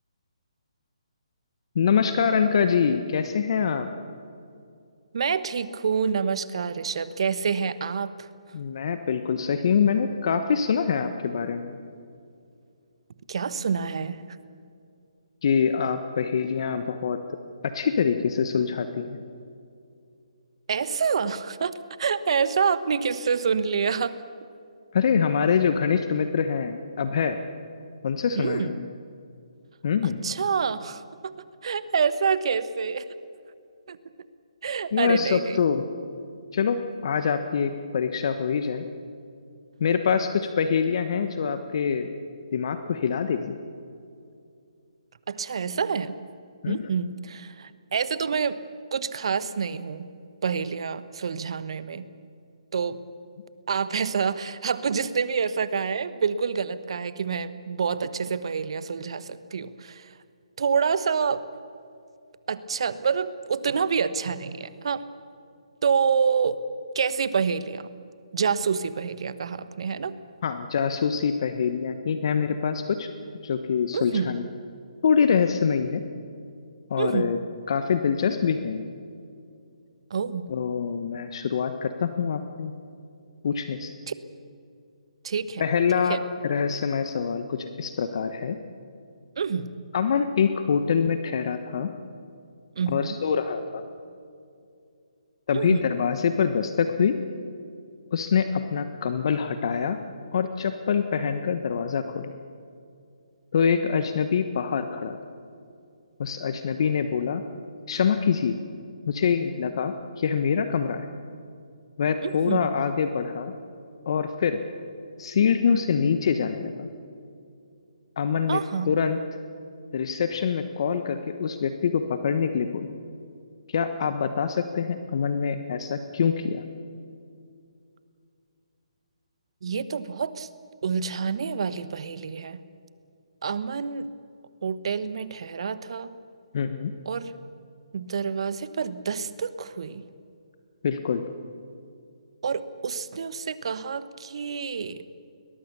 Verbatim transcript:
नमस्कार अनका जी। कैसे हैं आप? मैं ठीक हूँ। नमस्कार ऋषभ, कैसे हैं आप? मैं बिल्कुल सही हूँ। मैंने काफी सुना है आपके बारे में क्या सुना है? कि आप पहेलियां बहुत अच्छी तरीके से सुलझाती हैं। ऐसा? ऐसा आपने किससे सुन लिया? अरे हमारे जो घनिष्ठ मित्र हैं अभय, उनसे सुना है। हम्म। हम्म। अच्छा। ऐसा कैसे? यह अरे नहीं सब नहीं। तो चलो, आज आपकी एक परीक्षा हो ही जाए। मेरे पास कुछ पहेलियां हैं जो आपके दिमाग को हिला देगी। अच्छा, ऐसा है। हम्म। हम्म। ऐसे तो मैं कुछ खास नहीं हूँ पहेलियाँ सुलझाने में। तो आप ऐसा, आपको जिसने भी ऐसा कहा है बिल्कुल गलत कहा है कि मैं बहुत अच्छे से पहेलियाँ सुलझा सकती हूँ। थोड़ा सा अच्छा, मतलब उतना भी अच्छा नहीं है, हाँ। तो कैसी पहेलियाँ? जासूसी पहेलियाँ कहा आपने, है ना? हाँ, जासूसी पहेलियां ही हैं मेरे पास कुछ, जो कि हम्म। सुलझानी थोड़ी रहस्यमयी है और हम्म। काफी दिलचस्प भी है। ओह। तो मैं शुरुआत करता हूँ आपसे पूछने से। ठीक। ठीक है, पहला ठीक है। रहस्यमय सवाल कुछ इस प्रकार है। हम्म। अमन एक होटल में ठहरा था और हम्म। सो रहा था। तभी हम्म। दरवाजे पर दस्तक हुई। उसने अपना कंबल हटाया और चप्पल पहनकर दरवाजा खोला तो एक अजनबी बाहर खड़ा था। उस अजनबी ने बोला, क्षमा कीजिए, मुझे लगा कि यह मेरा कमरा है। वह थोड़ा हम्म। आगे बढ़ा और फिर सीढ़ियों से नीचे जाने लगा। अमन ने आहा। तुरंत रिसेप्शन में कॉल करके उस व्यक्ति को पकड़ने के लिए बोला। क्या आप बता सकते हैं अमन ने ऐसा क्यों किया? ये तो बहुत उलझाने वाली पहेली है। अमन होटल में ठहरा था हम्म। और दरवाजे पर दस्तक हुई बिल्कुल। और उसने उससे कहा कि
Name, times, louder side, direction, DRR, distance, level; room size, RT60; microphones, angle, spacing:
voice 1, 1.7-3.9 8.5-11.7 15.4-17.2 17.6-19.2 24.9-27.4 28.0-28.8 29.8-30.2 34.9-35.8 36.5-38.8 39.8-42.1 42.5-43.5 46.6-46.8 70.4-73.1 73.4-74.5 75.0-76.0 76.9-77.4 77.7-78.9 80.5-82.7 83.4-83.9 85.6-88.6 89.9-91.9 92.9-93.8 95.5-97.1 98.1-100.0 100.3-102.3 103.5-105.2 106.2-107.4 107.9-108.6 109.1-111.1 112.0-113.5 114.1-114.6 115.2-116.9 118.2-118.6 118.9-119.2 119.9-122.9 123.7-126.6 136.5-136.9 140.8-141.2, left 6 dB, 50° left, 9 dB, 1.2 m, -25 dB
voice 2, 5.1-8.3 13.3-14.2 20.7-24.1 28.4-28.7 30.2-31.3 31.6-33.1 33.9-34.0 34.6-35.6 45.3-46.2 46.7-48.6 48.9-50.1 50.4-52.1 52.7-53.0 53.7-60.1 60.6-61.4 62.5-65.0 65.8-66.6 66.9-67.9 68.3-70.1 73.9-74.3 77.0-77.3 80.1-80.5 84.1-84.2 85.2-85.6 86.1-86.2 89.4-89.7 92.8-93.2 95.5-95.9 112.2-112.7 118.5-118.9 129.6-130.5 130.8-132.6 133.4-134.1 134.6-136.1 137.0-137.3 137.9-140.0 142.4-145.0, right 6 dB, 55° right, 14 dB, 1.1 m, -27 dB
21.5 x 20.5 x 6.9 m, 2.5 s
figure-of-eight pair, 145°, 3 cm